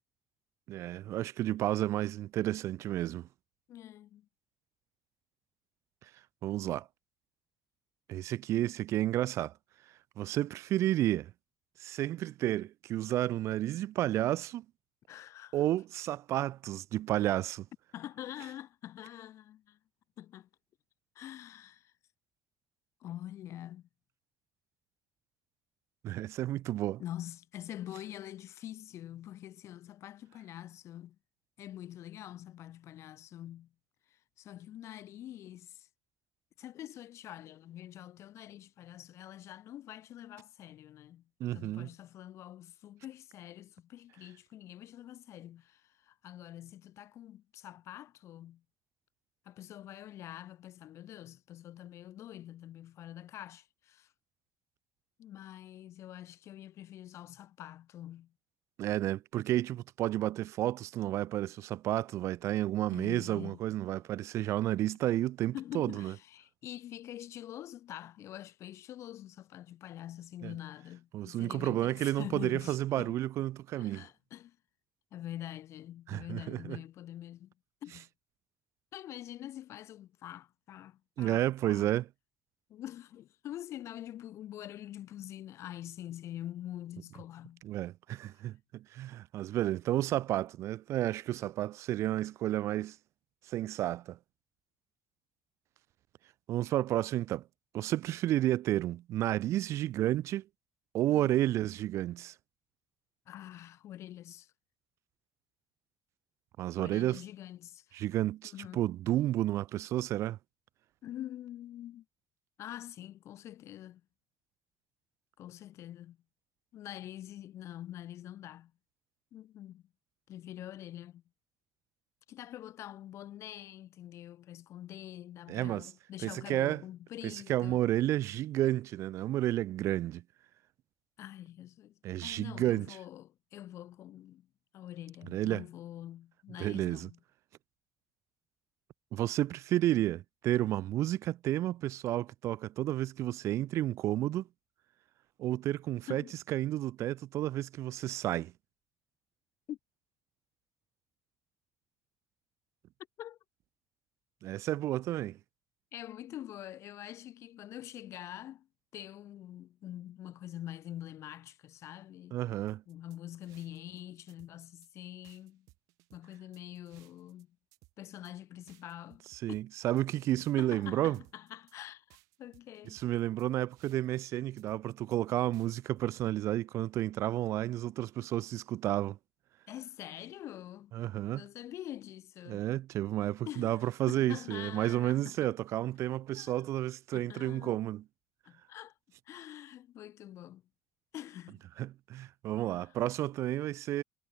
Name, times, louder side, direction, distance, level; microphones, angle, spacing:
voice 1, 0.7-3.3 6.4-6.9 8.1-9.5 10.2-11.3 11.8-14.6 15.5-17.7 26.0-27.0 41.4-41.9 58.8-66.1 70.4-70.5 71.1-74.1 76.1-76.8 81.2-82.0 87.6-93.0 93.5-94.2 96.5-97.4 97.7-100.4 100.9-102.3 106.6-107.2 107.9-110.4 125.5-125.8 126.2-126.8 127.2-130.2 132.0-133.0 135.3-135.6 136.6-137.1 139.1-144.5 145.4-146.2 146.5-148.5 154.4-155.4 162.3-162.8 169.3-171.2 172.9-179.2 180.9-181.4 182.5-188.0 191.8-194.0, right 14 dB, 60° right, 0.3 m, -31 dB
voice 2, 3.7-4.3 15.1-15.6 17.9-19.8 20.2-20.5 21.1-21.9 23.0-23.9 27.0-31.2 31.6-33.7 34.1-35.9 36.6-41.2 41.5-48.6 49.4-54.1 55.2-58.3 62.9-63.6 65.5-73.2 73.8-74.6 75.1-77.5 77.8-78.1 78.9-81.9 82.7-87.6 101.1-101.4 103.3-104.5 106.8-108.0 108.4-108.9 111.0-112.0 112.6-114.0 115.4-116.2 116.7-118.7 119.3-119.8 120.3-121.2 122.3-127.8 131.2-134.5 134.7-137.2 146.1-146.3 149.7-149.8 153.2-153.4 155.9-158.7 158.9-162.4 162.9-165.7 166.1-167.6 168.0-169.6 170.6-173.0 179.7-180.9 181.3-182.6 183.4-185.5 186.3-186.6 187.1-187.8 188.4-188.9 189.2-190.6 191.1-191.6 192.6-192.9, left 12 dB, 60° left, 1.6 m, -45 dB
sound 1, 162.7-164.0 164.3-164.9 165.2-167.4 167.7-168.3 168.7-170.9 171.1-171.7 172.1-174.3 174.6-175.2 175.5-176.3, right 21 dB, 85° right, 1.3 m, -63 dB
cardioid pair, 110°, 5 cm